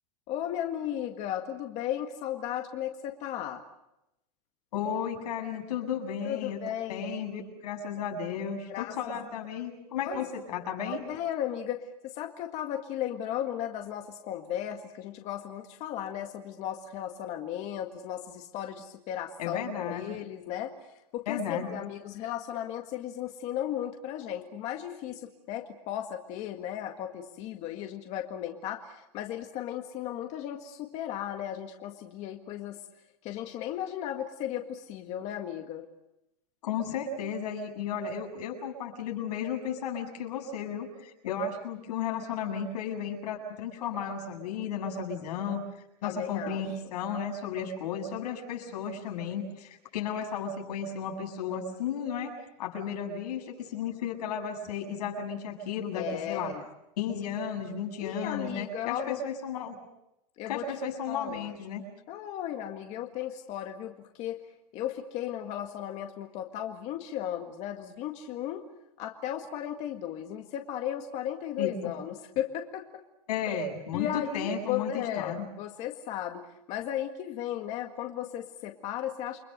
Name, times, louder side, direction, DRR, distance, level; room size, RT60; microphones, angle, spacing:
voice 1, 0.3-3.6 6.2-7.1 8.7-9.2 10.0-10.2 10.8-32.8 33.2-35.9 46.0-46.6 55.9-56.7 58.0-59.2 60.4-60.7 61.1-61.5 62.1-64.5 64.7-68.7 69.0-73.0 73.5-73.6 73.9-79.4, left 11 dB, 35° left, 4 dB, 1.8 m, -35 dB
voice 2, 4.7-6.6 6.9-11.0 19.4-20.1 21.3-21.7 36.6-45.6 46.0-52.3 52.6-56.5 57.0-59.8 60.5-61.8 71.6-71.9 73.3-75.5, left 6 dB, 85° left, 3 dB, 7.8 m, -34 dB
30.0 x 24.0 x 6.7 m, 0.86 s
supercardioid pair, 165°, 20 cm